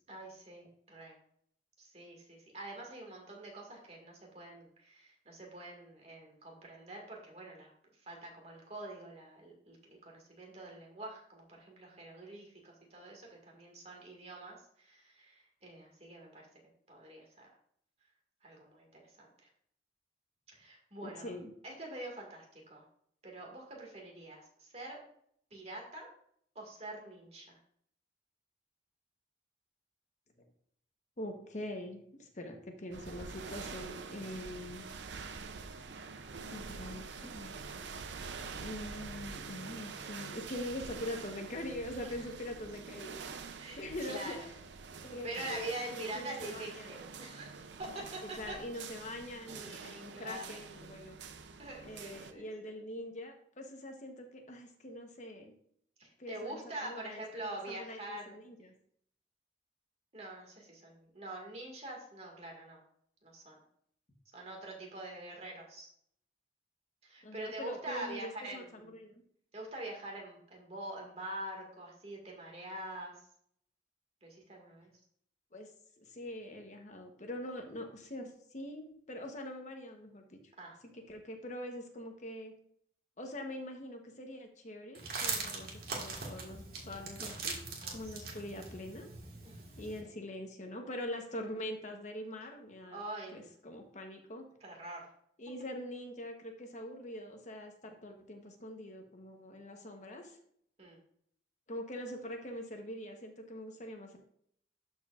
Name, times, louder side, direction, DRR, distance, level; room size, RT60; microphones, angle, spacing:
voice 1, 0.1-1.1 1.8-7.7 8.0-16.4 16.9-17.5 18.4-19.0 19.4-19.5 20.6-21.3 21.6-22.8 23.2-25.0 25.5-26.1 26.6-27.6 42.0-42.2 43.6-44.5 45.2-47.5 47.8-48.2 48.5-48.6 49.5-49.9 50.1-50.6 51.6-52.7 56.0-58.4 60.1-62.8 63.2-63.6 64.3-65.9 67.0-68.9 69.5-73.2 74.2-74.9 80.6-80.7 87.8-88.3 89.4-89.6 90.0-90.1 92.9-93.5 94.6-95.1 100.8-101.0, right 1 dB, 35° right, -1 dB, 2.0 m, -45 dB
voice 2, 21.0-21.5 31.2-34.8 36.5-37.5 38.5-43.2 43.8-44.3 45.0-46.9 48.4-51.2 51.8-55.5 56.2-58.7 67.2-69.1 75.5-75.7 76.0-80.4 81.1-82.5 83.2-87.6 87.9-89.1 89.8-93.0 93.3-94.4 95.4-100.4 101.7-104.2, left 1 dB, 45° left, 3 dB, 1.0 m, -43 dB
sound 1, 32.9-52.3, right 5 dB, 90° right, 0.6 m, -46 dB
sound 2, 84.9-90.0, right 4 dB, 60° right, 1.7 m, -41 dB
12.5 x 4.7 x 2.5 m, 0.65 s
head